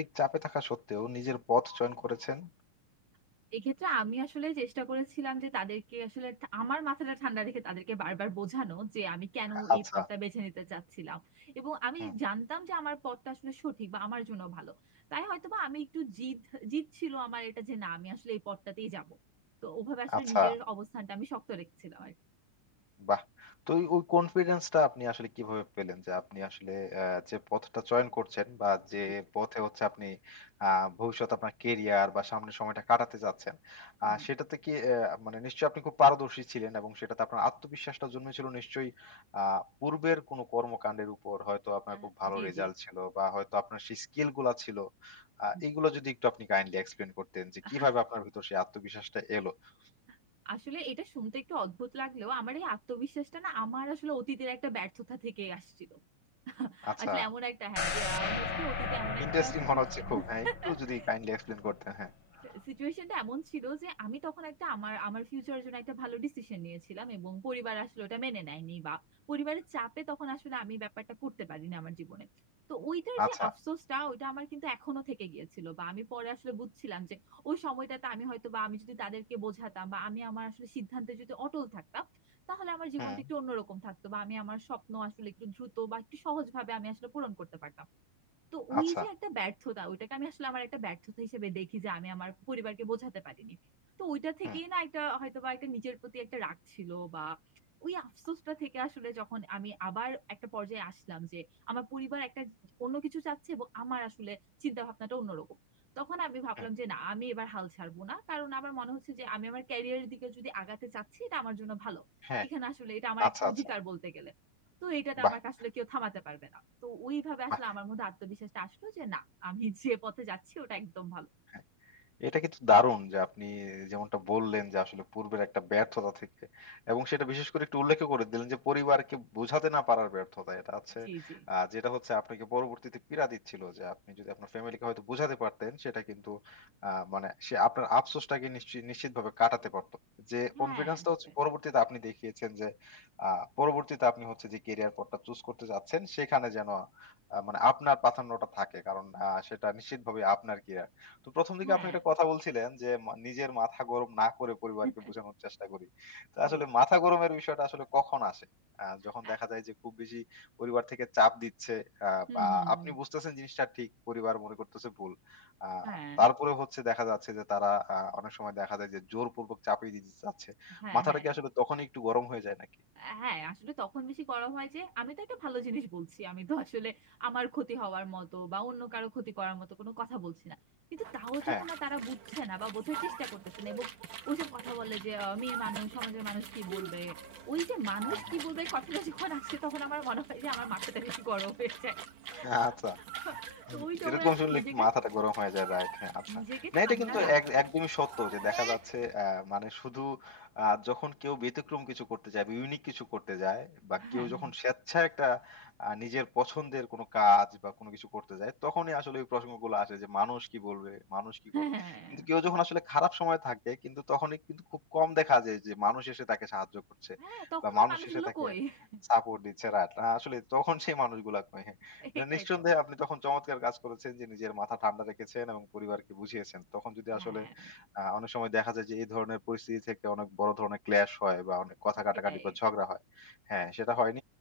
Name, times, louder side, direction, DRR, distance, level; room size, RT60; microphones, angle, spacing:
voice 1, 0.0-2.5 9.7-10.1 20.1-20.5 23.0-49.5 56.9-57.3 59.2-62.1 62.4-62.5 73.2-73.5 83.0-83.2 88.7-89.1 94.4-94.6 112.3-112.5 113.2-113.5 115.2-115.4 117.5-117.6 122.2-126.3 126.5-139.8 140.3-154.9 155.4-158.4 158.8-165.9 166.2-172.5 181.4-181.6 188.1-188.2 192.4-193.3 193.7-196.2 196.5-211.6 212.3-214.6 214.9-216.8 217.3-218.1 218.4-218.5 219.1-234.2, left 5 dB, 85° left, 0.8 m, -32 dB
voice 2, 3.5-14.7 15.1-19.2 19.6-22.1 34.0-34.3 41.9-42.1 42.3-42.7 45.5-45.6 47.6-47.9 50.1-50.2 50.4-56.0 56.5-61.1 62.4-69.0 69.3-72.3 72.7-82.1 82.5-87.9 88.5-93.6 94.0-97.4 97.8-102.5 102.8-105.5 106.0-112.0 112.4-114.3 114.8-121.3 131.0-131.5 140.6-141.1 151.6-152.0 154.8-155.1 156.5-156.6 159.2-159.4 162.3-162.9 165.8-166.2 170.8-171.2 173.0-180.6 180.9-187.2 187.5-192.0 192.3-192.5 193.2-194.9 196.3-197.3 204.0-204.5 211.5-212.3 217.2-219.0 222.0-222.5 227.1-227.7 232.3-232.5, right 6 dB, 60° right, 1.4 m, -38 dB
sound 1, 57.8-61.7 62.1-62.2, left 5 dB, 45° left, 2.4 m, -36 dB
sound 2, 181.0-199.1, right 10 dB, 80° right, 3.2 m, -44 dB
open air
omnidirectional pair, 3.5 m